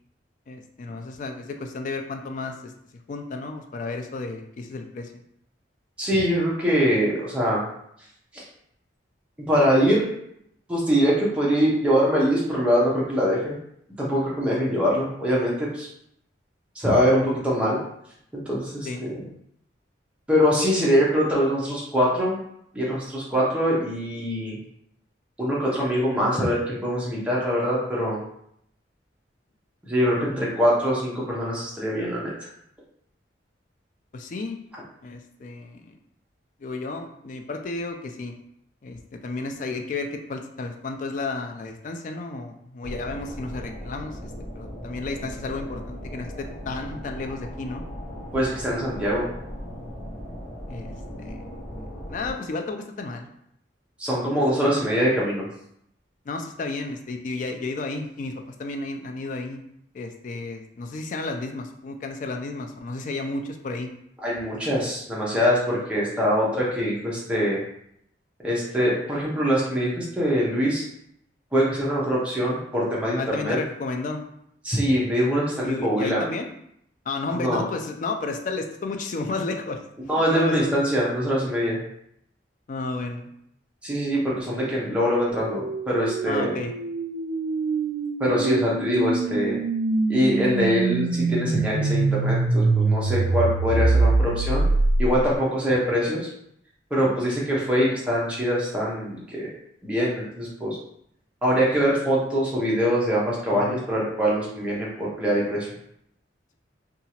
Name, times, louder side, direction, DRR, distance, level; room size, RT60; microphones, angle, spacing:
voice 1, 0.5-2.7 3.1-5.2 17.0-17.2 18.8-19.0 30.2-30.5 34.1-34.6 35.0-35.9 36.6-38.4 38.8-47.8 50.7-51.5 52.1-53.3 54.2-54.8 56.3-59.6 59.9-63.9 73.1-74.2 75.6-76.5 77.1-79.8 80.3-80.8 82.7-83.3 86.3-86.7 103.5-103.8, left 3 dB, 40° left, 4 dB, 0.3 m, -32 dB
voice 2, 6.0-7.6 8.3-8.4 9.5-10.1 10.7-13.5 14.0-15.9 16.8-17.8 18.3-19.2 20.3-22.4 22.7-24.6 25.4-28.2 29.8-32.5 48.3-49.3 54.0-55.5 64.2-67.6 68.4-70.8 71.5-73.6 74.6-76.2 77.4-77.6 80.1-81.8 83.8-86.6 88.2-89.6 90.1-94.6 95.0-96.3 96.9-99.5 99.8-100.8 101.4-105.7, equal, 5° right, -6 dB, 0.6 m, -23 dB
sound 1, 42.8-52.3, equal, 15° left, 1.0 m, -37 dB
sound 2, 85.3-95.4, right 3 dB, 85° right, 0.3 m, -24 dB
2.8 x 2.3 x 2.8 m, 0.74 s
head